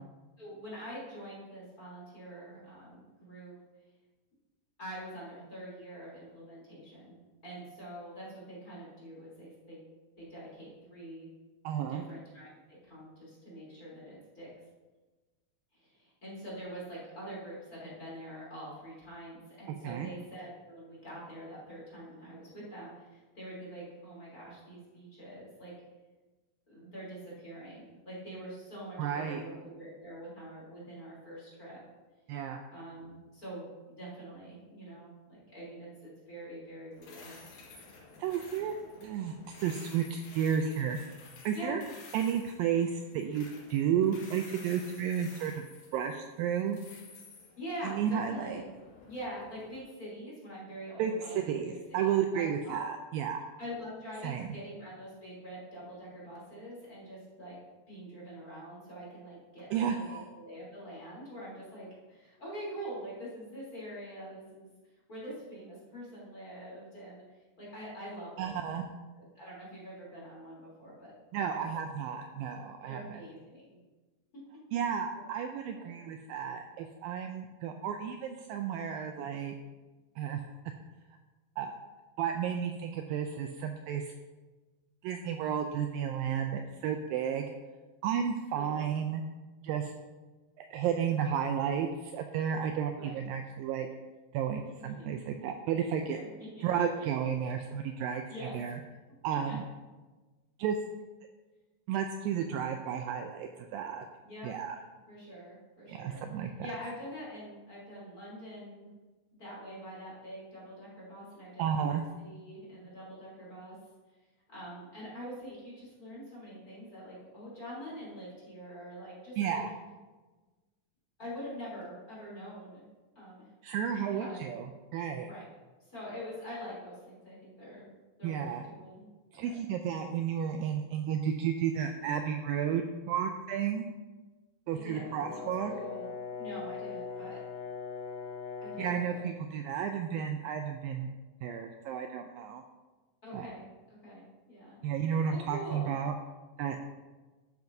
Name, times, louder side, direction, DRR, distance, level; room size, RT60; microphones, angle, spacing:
voice 1, 0.4-3.5 4.8-9.8 10.2-11.3 11.9-12.5 12.8-14.5 15.7-25.7 26.7-31.8 32.7-37.4 41.5-41.8 47.6-48.7 49.0-52.9 53.6-57.6 57.9-64.7 65.1-67.2 67.6-68.8 69.2-71.1 71.4-71.7 72.9-73.8 75.1-75.3 75.7-75.9 88.5-88.9 93.0-93.2 94.8-95.1 95.7-96.7 98.3-98.5 99.3-99.6 104.2-104.5 105.1-106.2 106.6-108.9 109.4-112.0 112.2-113.7 114.5-119.6 121.2-122.8 123.2-123.4 124.1-124.5 125.2-125.4 125.9-127.8 128.2-129.0 129.5-129.6 134.8-136.1 136.4-137.4 138.6-139.2 143.2-143.6 143.9-144.8 145.3-145.9, equal, 25° left, -7 dB, 3.6 m, -45 dB
voice 2, 11.6-12.0 19.8-20.1 29.0-29.4 32.3-32.6 38.2-41.0 41.4-41.8 42.1-45.6 45.9-46.8 47.8-48.6 51.0-53.4 54.2-54.5 59.7-60.2 68.4-68.9 71.3-73.2 74.7-79.5 80.2-80.4 81.6-81.8 82.2-84.0 85.0-87.5 88.0-89.2 89.6-89.9 90.6-93.9 94.3-96.2 96.6-98.2 98.5-98.8 99.2-99.6 100.6-100.8 101.9-104.1 104.4-104.8 105.9-106.7 111.6-112.0 119.4-119.7 123.6-124.7 124.9-125.3 128.2-128.6 129.3-133.9 134.7-135.7 138.8-141.1 141.4-142.6 143.3-143.5 144.8-146.1 146.6-146.8, right 8 dB, 80° right, 5 dB, 2.1 m, -32 dB
sound 1, 36.9-49.8, left 4 dB, 60° left, 2.8 m, -53 dB
Brass instrument, 134.9-139.2, left 5 dB, 90° left, 1.6 m, -41 dB
12.5 x 9.2 x 2.7 m, 1.2 s
omnidirectional pair, 4.4 m